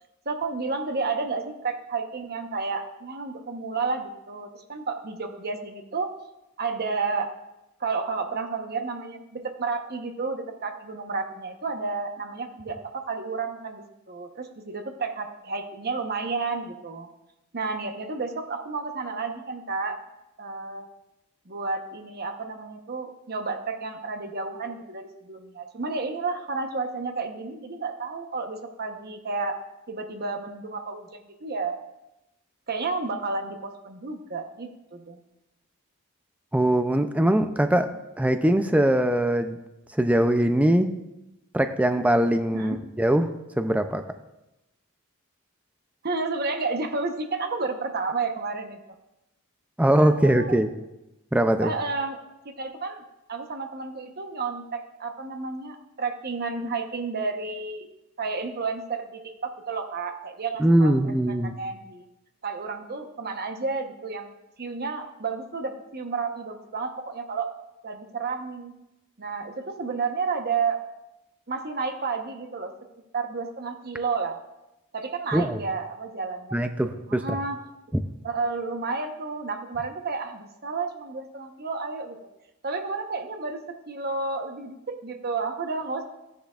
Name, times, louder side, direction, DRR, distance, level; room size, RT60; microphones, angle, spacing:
voice 1, 0.3-6.1 6.6-7.3 7.8-17.1 17.5-20.0 20.4-20.8 21.5-29.6 29.9-31.8 32.7-35.2 42.5-42.8 46.0-48.8 50.0-50.6 51.6-52.2 52.4-53.0 53.3-57.9 58.2-61.0 61.4-62.0 62.4-64.3 64.6-67.5 67.8-68.7 69.2-70.8 71.5-72.7 73.1-74.4 74.9-76.6 76.8-77.6 78.2-82.2 82.6-83.6 83.9-86.0, right 4 dB, 45° right, 5 dB, 1.0 m, -31 dB
voice 2, 36.5-39.6 39.9-40.9 41.5-43.3 43.6-44.0 49.8-50.7 51.3-51.7 60.6-61.6 75.3-75.6 76.5-77.4, right 1 dB, 5° right, 7 dB, 0.4 m, -22 dB
14.0 x 10.0 x 2.4 m, 0.93 s
head